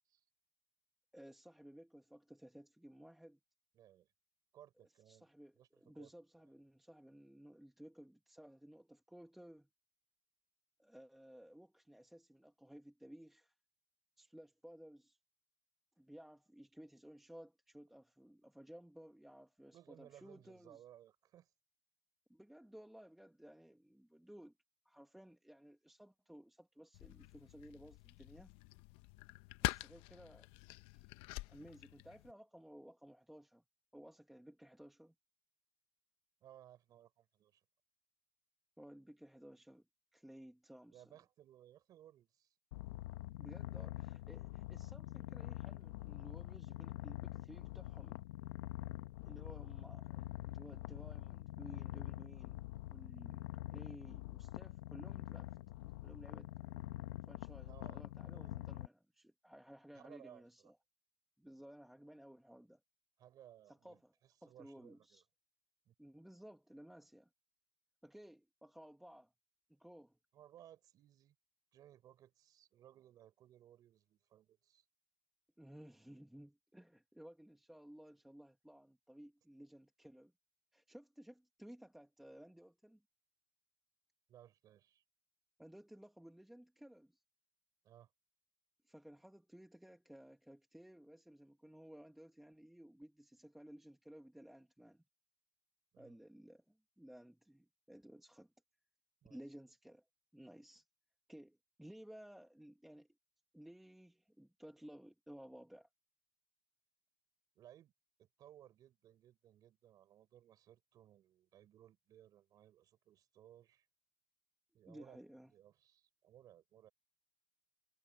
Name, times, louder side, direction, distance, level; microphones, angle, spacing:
voice 1, 1.1-3.4 5.1-9.7 10.8-13.5 14.2-15.2 16.0-20.8 22.3-24.5 24.8-28.5 29.6-30.5 30.9-31.1 31.5-33.6 33.9-35.1 38.8-39.9 40.1-41.1 43.4-48.2 49.2-52.6 52.9-53.4 53.7-56.5 57.3-60.8 61.4-62.8 63.7-64.1 64.4-65.2 66.0-67.3 68.0-69.3 69.7-70.2 75.6-80.3 80.7-83.0 85.6-87.2 88.8-95.0 96.0-98.5 99.3-100.0 100.3-100.8 101.3-103.1 103.5-105.9 114.9-115.5, equal, ahead, 1.0 m, -57 dB
voice 2, 3.7-4.1 4.5-5.3 5.6-6.1 19.7-21.5 36.4-37.7 40.9-42.5 57.7-58.1 58.3-58.8 59.9-60.7 63.2-65.2 65.9-66.0 70.3-71.4 71.7-74.8 84.3-85.0 87.8-88.1 95.9-96.2 99.2-99.4 107.6-107.9 108.2-113.9 114.7-115.2 115.5-116.9, right 11 dB, 25° right, 5.3 m, -62 dB
sound 1, 26.9-32.3, left 20 dB, 40° left, 0.6 m, -45 dB
Purr, 42.7-58.9, left 16 dB, 60° left, 1.0 m, -46 dB
supercardioid pair, 180°, 15 cm